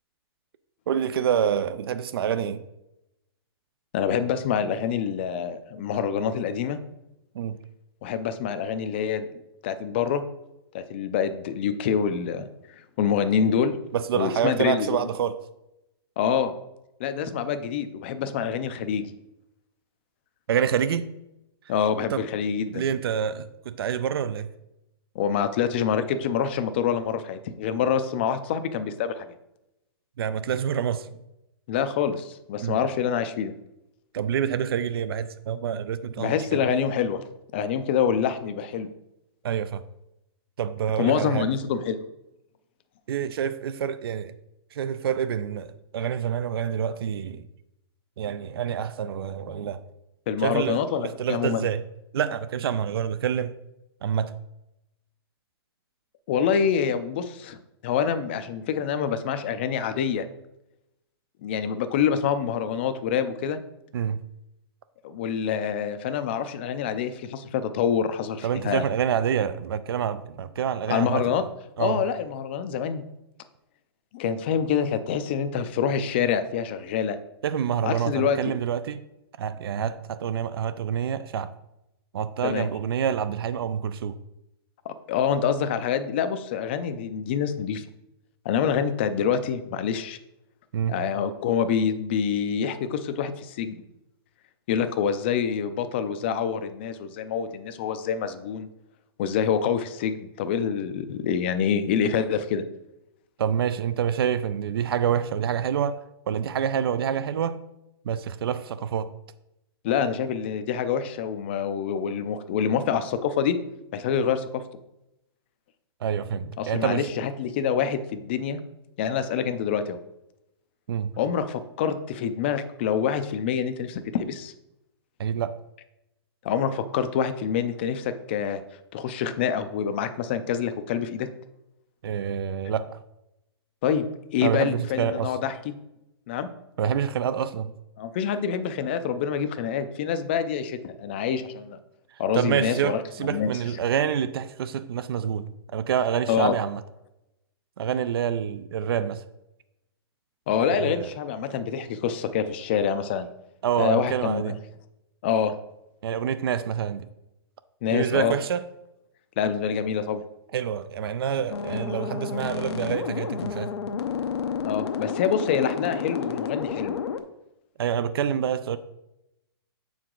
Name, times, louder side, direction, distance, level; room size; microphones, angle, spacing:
voice 1, 0.9-2.6 7.3-7.6 13.9-15.4 20.5-21.1 22.1-22.2 22.7-24.5 30.2-31.2 32.6-32.8 34.1-36.6 39.4-39.8 40.6-41.5 43.1-44.3 44.7-47.5 48.2-49.8 50.4-51.8 52.1-53.5 54.0-54.3 63.9-64.2 68.4-71.3 71.8-72.0 77.4-79.1 79.4-81.5 82.1-84.2 90.7-91.0 103.4-107.6 108.0-109.1 116.0-117.1 120.9-121.1 125.2-125.5 132.0-132.9 134.4-135.3 136.8-137.7 142.3-146.8 147.8-149.2 150.7-151.1 153.6-154.6 156.0-157.1 157.9-158.6 160.5-163.7 167.8-168.8, right 8 dB, 65° right, 0.4 m, -27 dB
voice 2, 3.9-6.8 8.0-9.3 9.6-10.2 10.7-12.5 13.0-13.8 14.1-14.9 16.2-16.5 17.0-19.0 21.7-22.8 25.2-29.3 31.7-33.5 36.2-37.2 37.5-38.9 41.0-42.0 49.5-49.6 50.3-51.7 56.3-57.6 57.8-60.3 61.4-63.6 65.0-68.8 70.9-71.4 71.8-73.0 74.1-77.2 77.8-78.5 82.4-82.7 84.9-87.9 88.4-90.2 90.9-93.8 94.7-98.7 99.2-102.6 109.8-113.6 113.9-114.6 116.6-118.6 119.0-120.0 121.2-124.5 126.4-128.6 128.9-131.3 133.8-134.1 134.3-135.5 136.3-136.5 138.0-141.8 142.2-143.5 146.3-146.6 150.5-153.3 153.8-154.5 155.2-155.5 157.8-158.3 159.4-160.2 164.6-166.9, left 7 dB, 25° left, 0.4 m, -26 dB
sound 1, 161.5-167.2, left 7 dB, 85° left, 0.6 m, -30 dB
7.0 x 4.8 x 3.7 m
hypercardioid pair, 170°, 13 cm